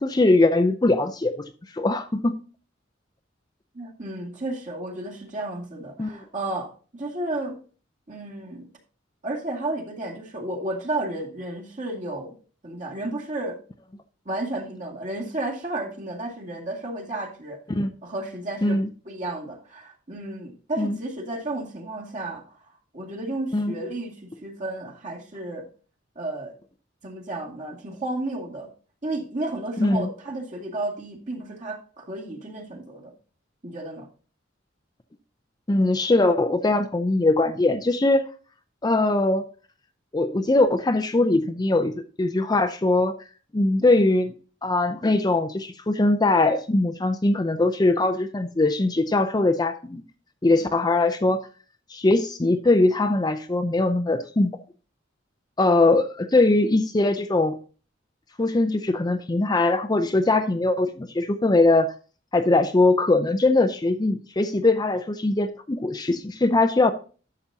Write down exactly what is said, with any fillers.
都是源于不了解，我只能说。嗯，确实，我觉得是这样子的。嗯呃，就是，嗯，而且还有一个点就是我我知道人人是有怎么讲，人不是完全平等的，人虽然生而平等，但是人的社会价值嗯和实践是嗯不一样的。嗯，但是即嗯使在这种情况下，我觉得用学嗯历去区分还是呃怎么讲呢，挺荒谬的。因为因为很多时候嗯。他的学历高低并不是他可以真正选择的，你觉得呢？嗯，是的，我非常同意你的观点。就是，呃，我我记得我看的书里曾经有一个有句话说，嗯，对于啊、那种就是出生在父母双亲可能都是高知分子甚至教授的家庭里的小孩儿来说，学习对于他们来说没有那么的痛苦。呃，对于一些这种出身就是可能平台或者说家庭没有什么学术氛围的孩子来说，可能真的学习学习对他来说是一件痛苦的事情，是他需要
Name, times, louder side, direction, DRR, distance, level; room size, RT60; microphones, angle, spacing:
voice 1, 0.0-1.4 1.7-2.4 6.0-6.2 17.8-17.9 18.6-18.9 20.8-21.0 23.5-23.7 29.8-30.1 35.7-38.3 38.8-39.4 40.1-43.1 43.5-44.3 44.6-50.0 50.4-51.4 51.9-54.5 55.6-57.6 58.4-61.9 62.3-66.9, left 2 dB, 20° left, 8 dB, 0.5 m, -21 dB
voice 2, 3.7-7.6 8.1-8.7 9.2-12.3 12.6-13.6 14.3-17.6 18.0-18.8 19.1-25.7 26.2-26.5 27.0-28.7 29.0-33.1 33.6-34.1 50.5-50.6, right 2 dB, 40° right, -1 dB, 2.2 m, -32 dB
11.5 x 7.1 x 2.8 m, 0.37 s
head